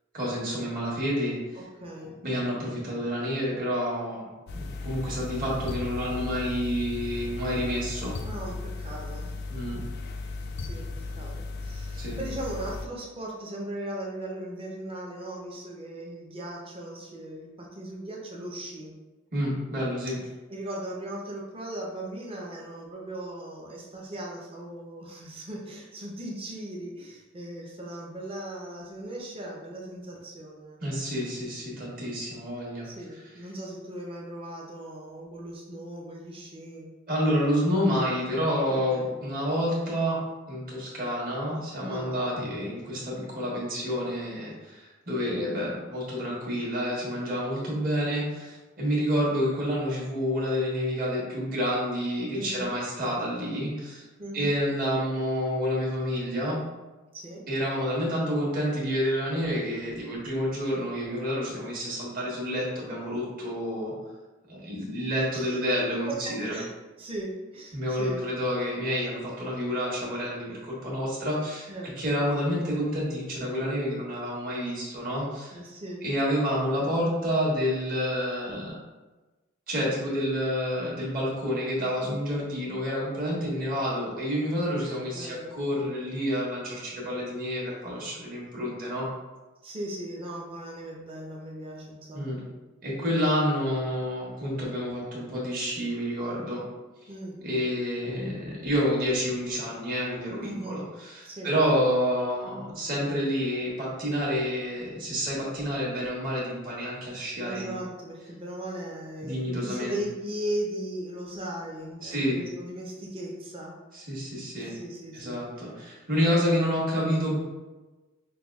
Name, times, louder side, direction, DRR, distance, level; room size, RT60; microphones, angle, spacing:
voice 1, 0.1-1.4 2.2-8.1 9.5-9.8 11.9-12.2 19.3-20.2 30.8-32.9 37.1-40.2 40.5-54.0 54.3-56.6 57.5-63.9 64.5-66.5 67.7-71.7 72.0-75.6 76.0-78.8 79.7-89.1 92.1-92.4 92.8-96.6 97.0-97.1 97.4-107.8 109.2-110.0 112.0-112.4 113.9-114.7 115.1-117.4, equal, 45° right, -5 dB, 1.2 m, -29 dB
voice 2, 1.6-2.1 8.2-9.3 10.6-18.9 20.5-30.8 32.8-36.9 38.9-39.1 41.9-42.2 52.3-52.7 54.2-54.5 57.1-57.4 65.3-65.6 66.0-66.7 67.0-68.2 71.7-72.2 75.5-76.0 82.0-82.2 84.9-85.5 87.9-88.3 89.6-92.5 97.1-97.4 100.4-100.8 101.2-101.5 107.4-113.7 114.6-115.4 116.3-116.4, right 1 dB, 25° right, -1 dB, 0.6 m, -38 dB
sound 1, 4.5-12.9, left 3 dB, 50° left, 0.3 m, -36 dB
5.5 x 2.3 x 2.3 m, 1.2 s
head